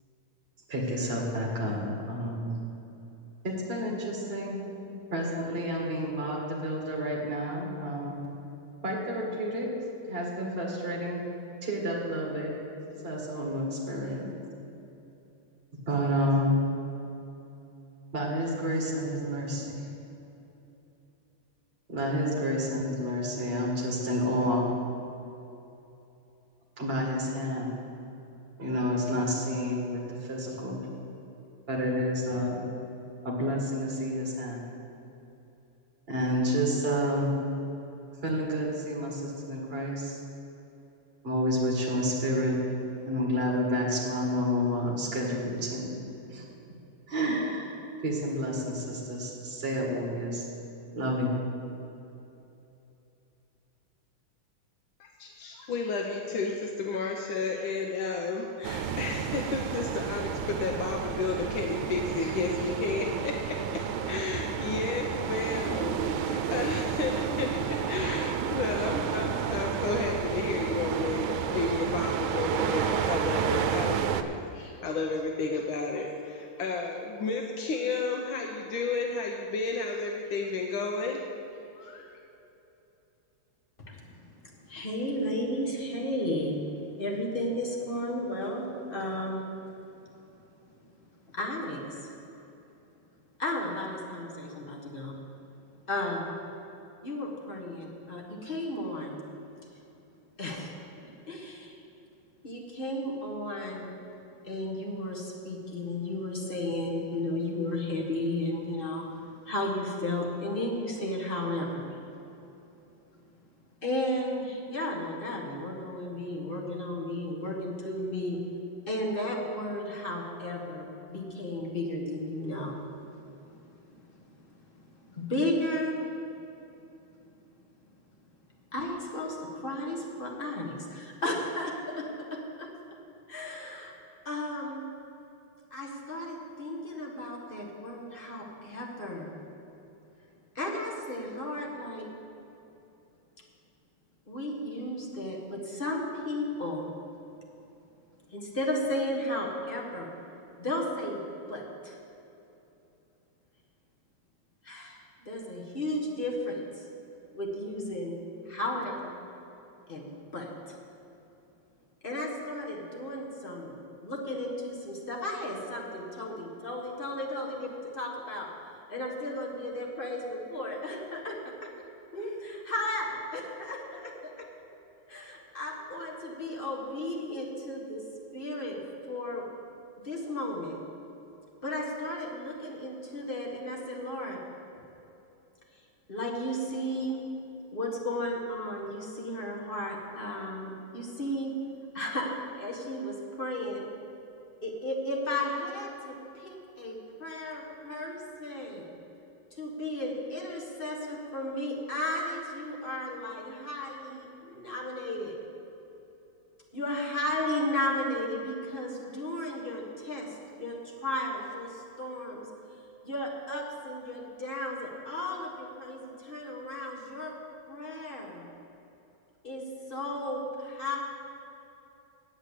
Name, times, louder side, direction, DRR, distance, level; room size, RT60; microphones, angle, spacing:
voice 1, 0.7-2.7 3.4-4.6 5.1-8.3 8.8-9.7 10.1-11.2 11.6-12.5 13.0-14.3 15.9-16.7 18.1-19.9 21.9-24.7 26.8-27.8 28.6-30.8 31.7-32.7 33.2-34.6 36.1-37.3 38.2-40.2 41.2-42.6 43.1-45.9 46.3-46.4 47.1-50.5 50.9-51.4, equal, 30° right, -1 dB, 1.9 m, -30 dB
voice 2, 55.0-81.2 81.8-82.1, left 3 dB, 75° left, 1 dB, 1.5 m, -32 dB
sound 1, 58.6-74.2, right 8 dB, 85° right, 1.4 m, -31 dB
voice 3, 83.9-89.4 91.3-92.1 93.4-95.1 95.9-96.4 97.0-99.2 100.4-100.8 101.3-101.8 102.4-103.9 104.4-112.0 113.8-118.4 118.9-123.6 124.0-126.0 128.7-132.7 133.3-133.9 134.2-134.8 135.7-139.3 140.5-142.1 144.3-146.9 148.3-150.1 150.6-151.2 151.5-152.0 154.6-156.9 157.3-158.1 158.4-159.2 159.9-160.5 162.0-163.8 164.0-171.7 172.1-174.5 175.1-178.0 178.3-178.8 179.1-179.4 180.0-180.8 181.6-184.4 186.1-187.2 187.7-191.5 191.9-192.3 192.6-193.8 194.6-198.9 199.6-205.3 206.7-212.5 213.0-217.3 217.7-218.5 219.4-221.0, left 1 dB, 30° left, -2 dB, 1.5 m, -34 dB
8.7 x 8.0 x 8.3 m, 2.9 s
omnidirectional pair, 2.2 m